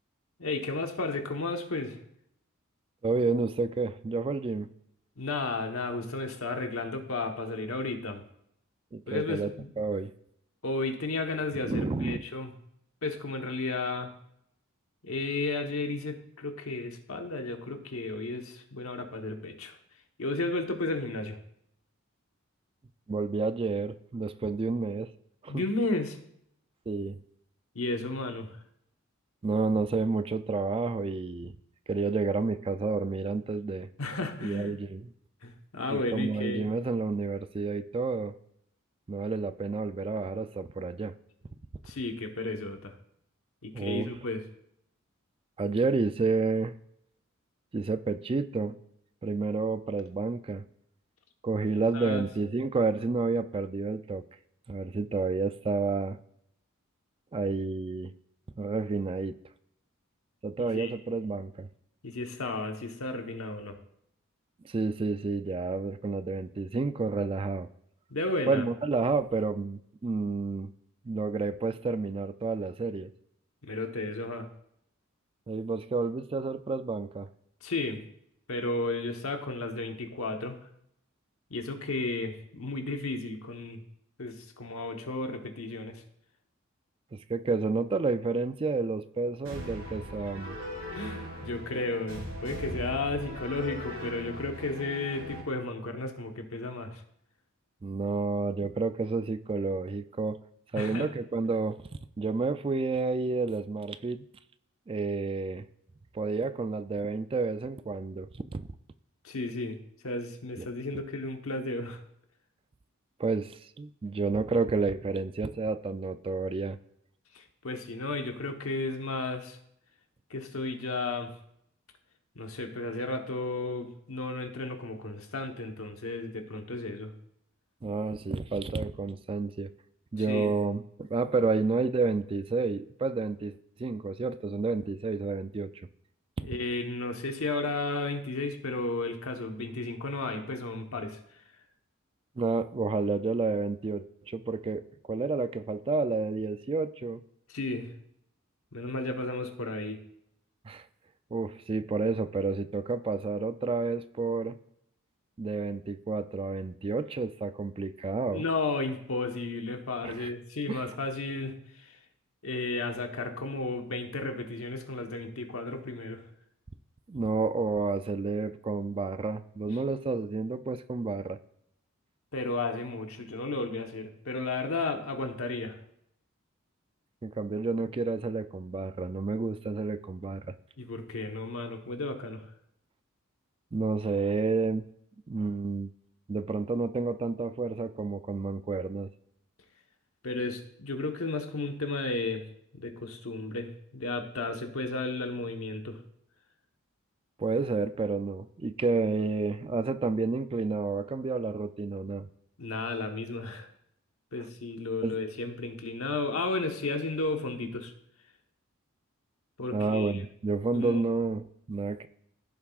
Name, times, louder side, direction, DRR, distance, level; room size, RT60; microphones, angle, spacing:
voice 1, 0.4-2.0 5.2-8.2 9.1-9.7 10.6-12.5 13.0-14.1 15.0-19.7 20.2-21.4 25.5-26.2 27.7-28.6 34.0-34.8 35.4-36.7 41.9-42.9 43.6-44.4 51.9-52.2 60.7-60.9 62.0-63.8 68.1-68.7 73.6-74.5 77.6-78.0 78.5-80.6 81.5-83.8 84.2-86.0 90.9-97.0 100.8-101.1 109.2-109.8 110.0-112.0 117.3-119.6 120.3-121.3 122.4-127.1 130.2-130.5 136.4-141.2 147.5-147.9 148.7-150.0 158.3-162.0 162.4-166.2 172.3-175.8 180.8-182.4 190.2-192.5 192.7-196.0 202.6-203.7 204.3-207.9 209.6-210.1 210.7-211.0, left 3 dB, 85° left, 5 dB, 1.1 m, -33 dB
voice 2, 3.0-4.7 8.9-10.1 11.7-12.2 23.1-25.1 25.4-25.6 26.9-27.2 29.4-31.6 31.9-33.9 34.4-35.1 35.9-38.4 39.1-41.1 43.7-44.1 45.6-46.7 47.7-48.8 49.2-50.6 51.4-54.2 54.7-56.2 57.3-58.1 58.6-59.4 60.4-61.7 64.6-67.7 68.5-70.7 71.1-73.1 75.5-77.3 87.1-90.6 97.8-100.4 100.7-101.8 102.2-104.2 104.9-105.7 106.1-108.6 110.6-111.0 113.2-116.8 127.8-129.7 130.1-135.7 136.4-136.5 142.4-147.2 150.6-150.9 151.3-154.6 155.4-158.4 160.0-160.3 160.7-160.9 167.1-171.4 177.2-180.5 183.7-184.9 185.3-185.9 186.3-189.1 197.4-202.3 205.0-205.2 209.7-212.1, right 4 dB, 25° right, 12 dB, 0.3 m, -30 dB
sound 1, 89.4-95.4, equal, 85° right, 3.7 m, -39 dB
15.5 x 7.0 x 2.4 m, 0.72 s
head